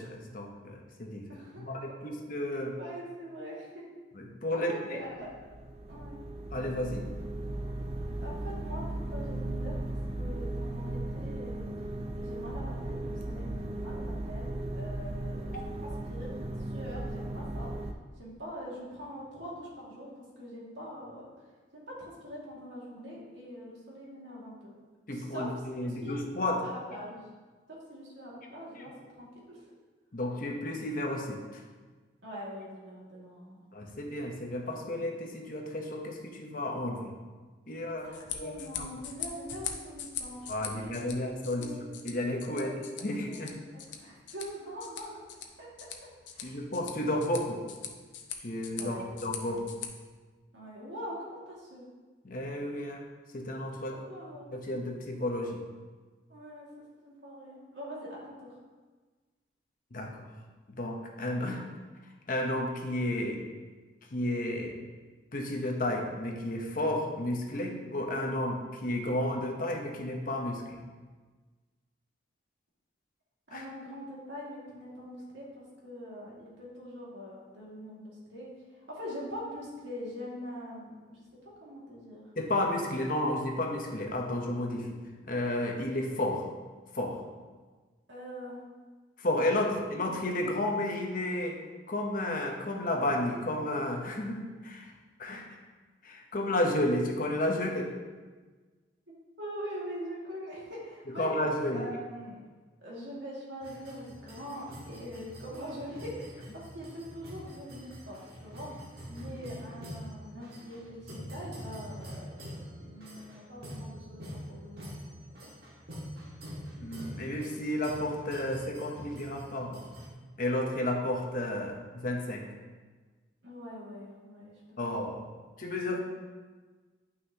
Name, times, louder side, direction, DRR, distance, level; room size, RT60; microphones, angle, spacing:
voice 1, 0.0-1.3 1.6-2.8 4.2-5.0 6.5-7.0 25.1-26.6 30.1-31.6 33.7-37.1 37.7-38.0 38.3-38.9 40.5-42.7 43.0-43.5 46.4-47.6 48.4-49.6 52.2-53.0 53.3-54.0 54.5-55.6 59.9-60.3 60.8-61.6 62.3-63.4 64.1-64.7 65.3-70.8 73.5-73.6 82.4-85.0 85.2-86.5 86.9-87.2 89.2-91.6 91.9-94.9 95.2-95.5 96.0-97.9 101.2-101.9 116.8-119.8 120.4-122.4 124.8-125.3 125.6-126.0, left 1 dB, 45° left, 1 dB, 0.9 m, -32 dB
voice 2, 1.3-1.6 2.8-3.8 4.5-5.4 5.9-6.2 8.2-11.7 12.1-14.4 14.7-17.7 18.2-21.5 21.7-24.7 25.1-25.5 25.7-26.2 26.6-27.2 27.7-28.9 29.2-29.6 32.2-33.7 38.0-40.4 40.7-40.9 41.2-41.8 42.4-42.8 43.3-45.2 45.6-45.7 46.3-46.6 48.8-49.1 49.3-49.7 50.5-51.9 53.9-54.5 56.3-56.7 57.0-58.5 73.5-75.4 75.8-82.2 88.1-88.6 95.2-95.3 99.1-102.4 102.8-106.4 106.7-108.7 109.1-115.5 123.4-125.0 125.8-126.0, equal, 75° right, -5 dB, 2.2 m, -43 dB
sound 1, 5.1-17.9, right 1 dB, 35° right, 0.4 m, -36 dB
sound 2, 38.0-49.9, left 8 dB, 75° left, 0.8 m, -43 dB
sound 3, 103.6-120.1, equal, 55° right, 1.7 m, -45 dB
9.4 x 6.1 x 2.9 m, 1.4 s
head